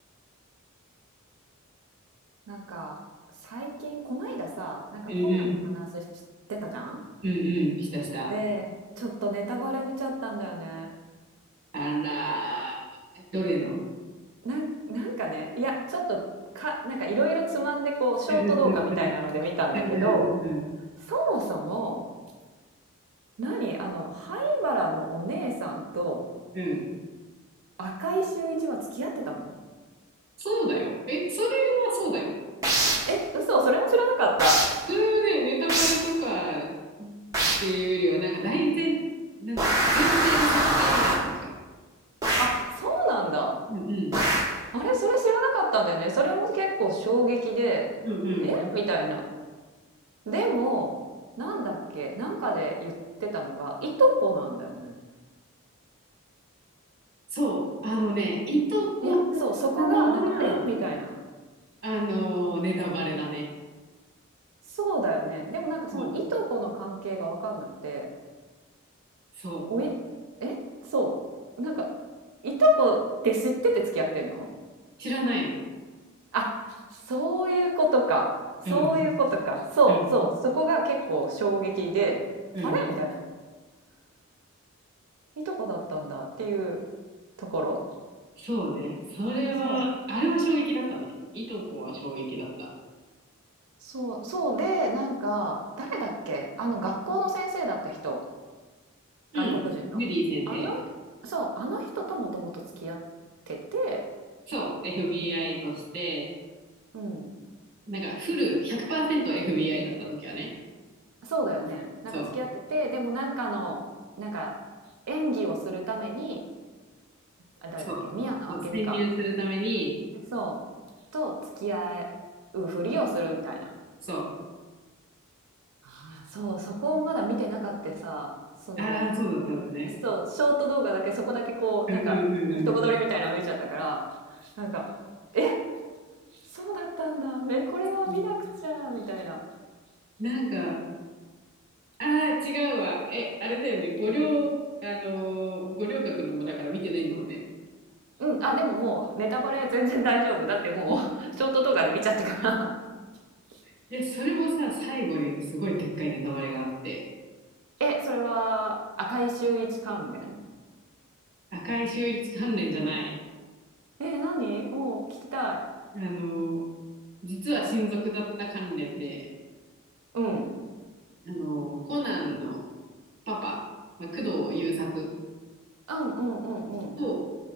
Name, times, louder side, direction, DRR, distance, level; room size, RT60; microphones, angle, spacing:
voice 1, 2.5-3.0 3.4-6.0 6.5-7.0 8.3-10.9 14.4-16.2 16.5-20.3 21.0-22.0 23.4-26.2 27.8-29.5 33.0-34.6 42.4-43.6 44.7-47.9 48.4-49.2 50.3-50.9 51.4-52.9 53.2-54.9 59.0-61.1 64.7-68.1 69.7-69.9 70.4-70.6 70.9-71.2 71.6-71.9 72.4-74.5 76.3-78.3 78.7-82.2 82.6-83.1 85.4-86.8 87.4-87.8 89.6-89.8 93.8-98.2 99.3-99.8 100.5-100.8 101.2-102.5 102.8-103.0 103.5-104.0 106.9-107.3 111.2-113.8 114.2-114.5 115.1-116.4 117.6-119.0 120.3-120.6 121.1-122.1 122.5-123.7 125.8-128.3 128.7-129.0 130.0-132.2 132.5-134.0 134.4-134.8 135.3-135.6 136.5-139.4 148.2-152.7 157.8-160.3 164.0-165.6 170.1-170.5 175.9-177.0, right 2 dB, 90° right, 1 dB, 0.4 m, -28 dB
voice 2, 5.1-5.6 7.2-8.4 11.7-12.9 13.1-13.8 18.3-19.1 19.7-20.6 26.5-26.8 30.4-32.3 34.9-36.7 37.0-37.2 37.6-39.0 39.4-41.5 43.7-44.1 48.0-48.5 57.3-59.4 59.8-60.6 61.8-63.5 65.9-66.1 69.4-69.7 75.0-75.5 78.6-78.9 79.9-80.0 82.5-82.8 88.4-91.1 91.3-92.7 99.3-99.6 99.9-100.7 104.5-106.3 107.9-110.5 112.1-112.3 117.9-118.0 118.5-120.0 124.0-124.3 128.8-129.9 131.9-132.8 138.1-138.2 140.2-140.8 142.0-144.5 144.8-147.4 150.9-151.0 153.9-157.0 161.5-163.1 165.9-166.6 167.2-169.3 171.2-172.6 173.3-173.6 174.0-175.1 177.0-177.2, right 1 dB, 45° right, -3 dB, 1.1 m, -28 dB
sound 1, 32.6-33.2 34.4-34.8 35.7-36.1 37.3-37.8 39.6-41.3 42.2-42.6 44.1-44.6, right 1 dB, 15° right, 0.5 m, -24 dB
4.8 x 3.7 x 2.2 m, 1.3 s
head